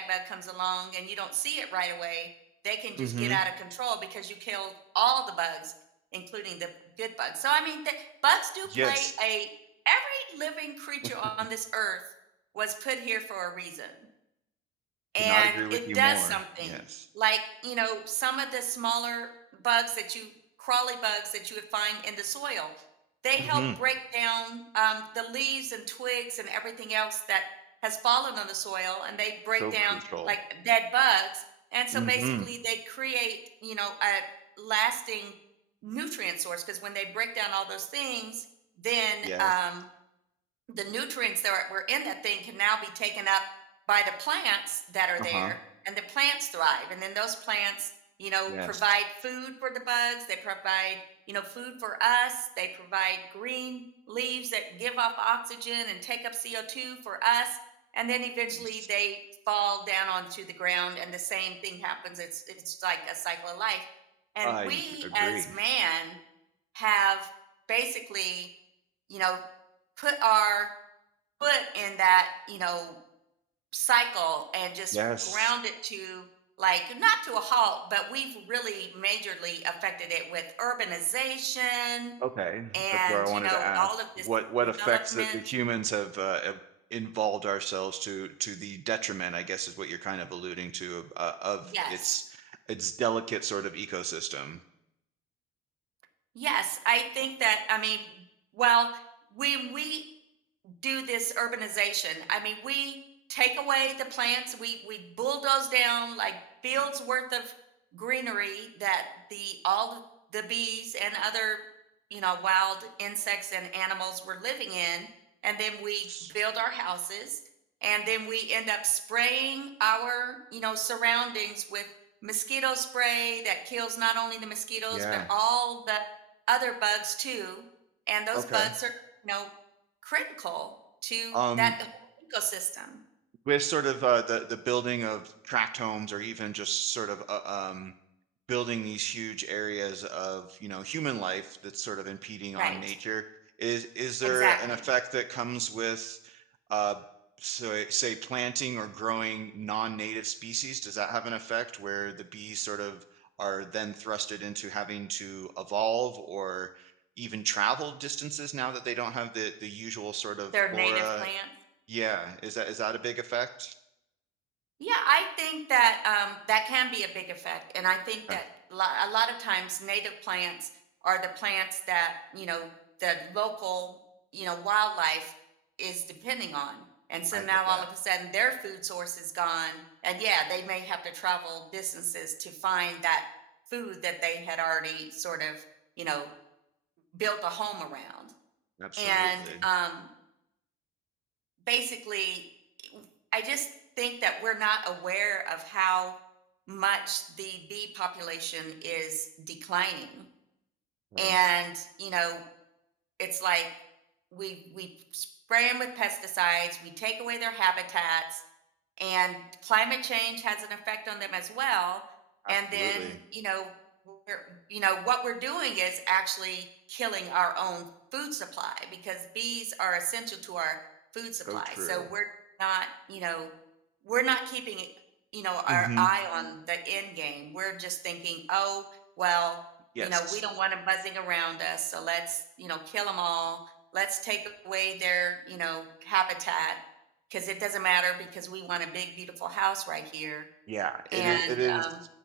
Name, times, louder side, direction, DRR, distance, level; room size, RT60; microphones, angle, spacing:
voice 1, 0.0-2.3 2.6-5.7 6.1-6.7 7.0-9.5 9.9-12.0 12.5-13.9 15.1-16.8 17.1-19.3 19.6-20.3 20.6-22.7 23.2-27.5 27.8-30.0 30.2-30.4 30.6-31.4 31.7-34.3 34.6-35.3 35.8-38.3 38.8-39.8 40.7-43.5 43.9-45.6 45.9-47.9 48.2-51.0 51.3-53.8 54.1-57.5 57.9-59.2 59.5-63.8 64.3-66.1 66.7-67.3 67.7-68.5 69.1-69.4 70.0-70.7 71.4-72.9 73.7-75.0 75.3-76.2 76.6-82.1 82.7-84.0 84.8-85.3 91.7-91.9 96.4-98.0 98.6-99.0 99.3-100.0 100.8-103.0 103.3-106.4 106.6-107.5 107.9-110.0 110.3-111.6 112.1-115.1 115.4-116.1 116.3-117.3 117.8-121.9 122.2-126.1 126.5-127.6 128.1-128.9 129.2-129.5 130.0-130.7 131.0-131.7 132.3-133.0 142.6-142.8 144.4-144.6 160.5-161.4 164.8-168.4 168.7-170.6 171.0-172.7 173.0-174.0 174.3-175.3 175.8-176.8 177.1-179.8 180.0-183.3 183.7-185.6 186.0-186.3 187.2-188.3 189.0-190.1 191.7-192.4 192.9-193.0 193.3-193.7 194.0-196.1 196.7-200.2 201.2-202.4 203.2-203.7 204.3-204.9 205.1-208.3 209.0-212.0 212.5-213.7 214.1-214.4 214.7-217.8 218.1-220.8 221.1-222.2 222.6-223.5 224.1-224.9 225.3-228.8 229.2-229.6 230.0-233.6 233.9-236.8 237.3-240.4 241.1-242.0, right 11 dB, 75° right, 10 dB, 0.8 m, -29 dB
voice 2, 3.0-3.4 8.7-9.1 11.0-11.3 15.2-16.4 16.6-17.1 23.4-23.8 29.6-30.3 31.9-32.5 39.2-39.5 45.2-45.5 48.5-48.8 64.4-65.5 74.9-75.5 82.2-83.9 84.3-86.6 86.9-94.6 116.1-116.3 124.9-125.3 128.3-128.7 131.3-131.7 133.5-137.9 138.5-143.2 143.6-146.4 146.7-147.0 147.4-156.9 157.2-161.3 161.9-163.7 168.3-168.4 177.3-177.9 188.8-189.6 201.1-201.4 212.4-213.2 221.4-222.1 225.7-226.1 230.0-230.4 240.7-241.9, right 10 dB, 40° right, 11 dB, 0.3 m, -32 dB
8.4 x 6.0 x 5.7 m, 0.82 s
cardioid pair, 110°, 17 cm